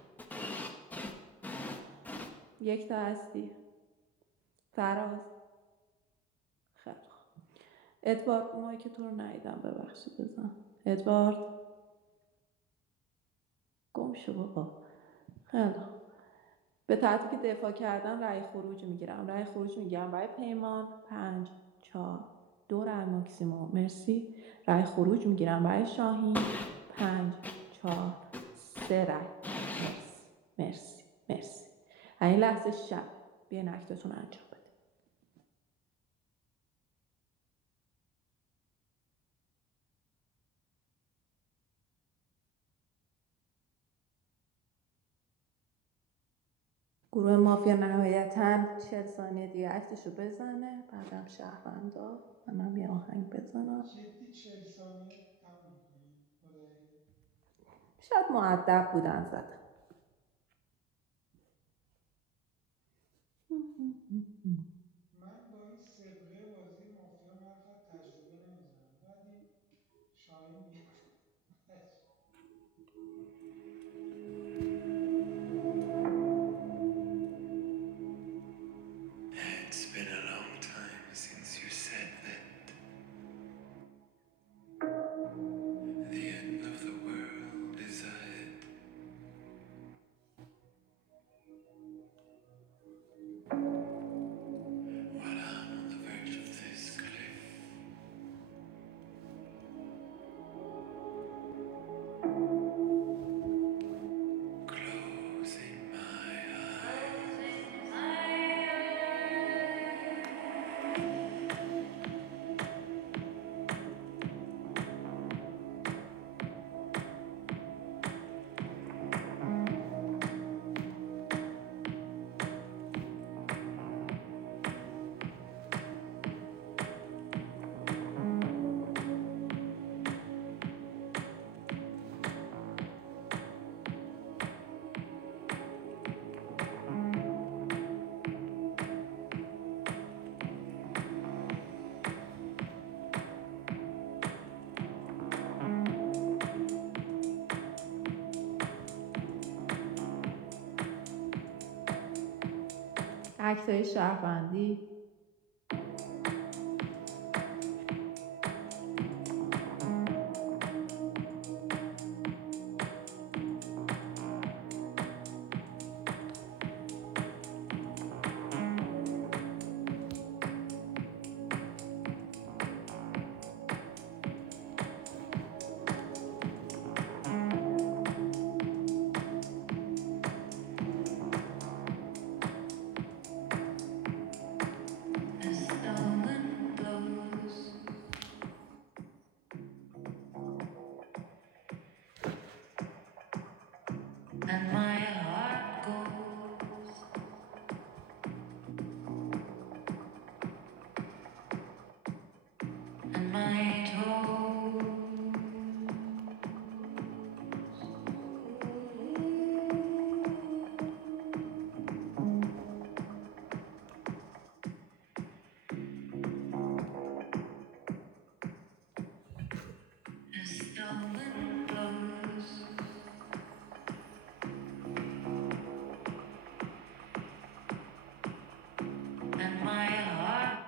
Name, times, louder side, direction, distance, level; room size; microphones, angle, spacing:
voice 1, 0.3-1.1 1.4-1.8 2.0-2.3 26.3-26.7 27.0-27.1 27.4-27.5 27.9-28.0 28.3-28.4 28.7-28.9 29.4-29.9, left 2 dB, 10° left, 1.1 m, -38 dB
voice 2, 1.6-1.9 2.6-3.5 4.7-5.2 7.5-10.5 10.8-11.4 13.9-16.5 16.9-21.5 21.8-22.2 22.7-26.4 26.9-27.4 27.8-28.1 28.9-29.3 29.8-30.0 30.6-31.0 31.3-31.6 31.9-33.1 33.5-34.4 47.1-52.2 52.5-53.8 57.7-59.6 63.5-64.7 72.3-72.6 72.9-84.0 84.6-90.0 90.4-90.5 91.1-91.2 91.5-92.6 92.8-154.8 155.7-189.1 189.5-202.2 202.6-214.7 215.2-218.1 218.4-218.5 218.9-219.8 220.0-230.6, right 10 dB, 70° right, 0.5 m, -36 dB
voice 3, 53.8-56.9 65.1-69.8 70.1-71.1 71.7-72.0, right 2 dB, 50° right, 2.1 m, -55 dB
12.5 x 5.7 x 4.1 m
cardioid pair, 110°, 17 cm